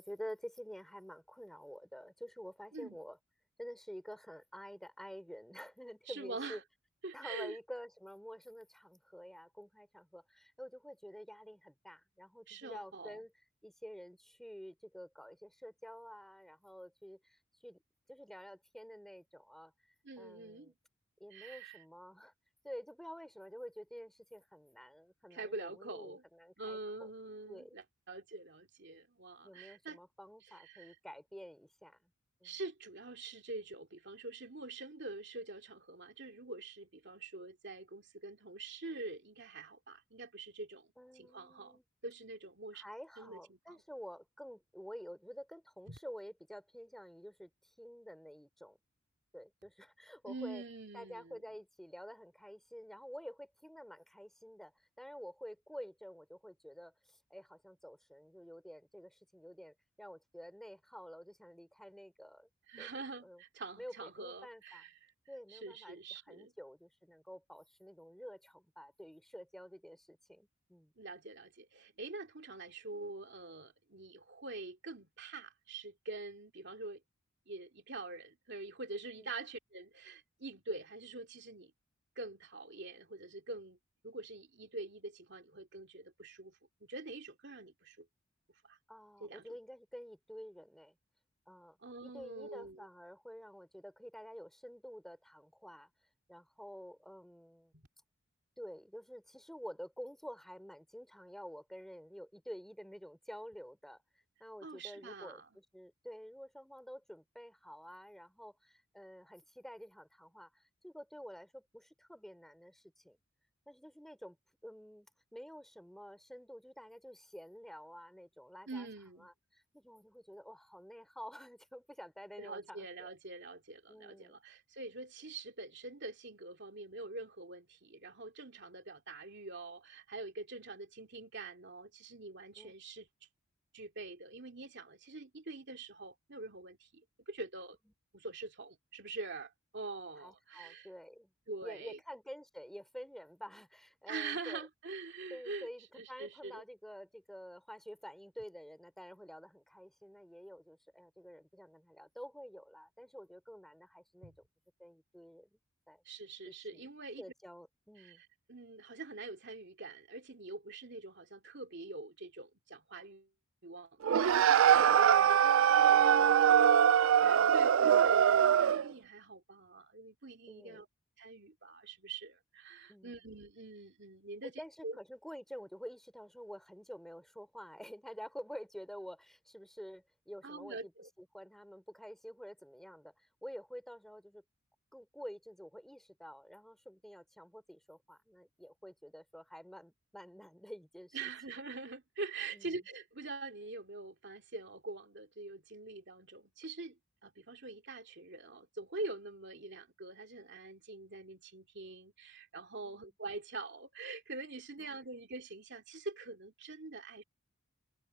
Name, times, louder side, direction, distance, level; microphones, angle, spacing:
voice 1, 0.0-3.2 3.6-6.6 7.1-13.3 13.6-17.8 18.1-19.7 20.2-20.7 21.2-22.3 22.6-27.1 27.5-27.8 29.4-32.1 32.4-32.5 41.0-41.8 42.7-48.8 49.3-50.6 50.9-54.7 55.0-62.5 62.8-63.4 63.8-64.8 65.3-70.9 79.2-79.3 88.9-91.0 91.5-95.9 96.3-97.7 98.6-104.0 104.4-113.2 113.7-114.4 114.6-115.1 115.3-118.9 119.2-123.1 123.9-124.4 132.6-132.7 140.2-141.3 141.6-144.7 145.3-154.3 154.8-155.6 155.9-156.0 156.5-156.9 157.2-158.2 164.7-165.1 165.6-166.7 167.2-167.5 170.5-170.9 172.9-173.1 174.4-180.9 181.2-184.4 184.9-191.3 192.5-192.8 202.8-203.1 204.8-205.0, equal, ahead, 3.6 m, -50 dB
voice 2, 6.1-6.6 7.0-7.6 12.5-13.2 20.0-20.7 21.3-21.8 25.3-26.2 26.6-30.0 30.7-31.0 32.4-40.9 41.1-42.8 43.2-43.6 45.9-46.0 50.3-51.4 62.7-65.1 65.5-66.5 71.0-77.0 77.5-81.7 82.2-83.8 84.0-88.1 88.7-88.8 89.2-89.5 91.8-92.9 97.7-97.8 104.6-105.5 118.7-119.3 122.4-133.1 133.7-137.8 138.1-140.9 141.5-142.0 144.1-145.7 146.0-146.6 154.2-154.4 156.0-157.2 158.0-163.3 163.6-165.4 165.7-166.5 167.2-170.9 171.2-174.5 174.8-175.0 180.4-181.1 191.1-207.2, right 3 dB, 60° right, 2.7 m, -45 dB
sound 1, 164.0-168.9, right 9 dB, 75° right, 0.4 m, -23 dB
head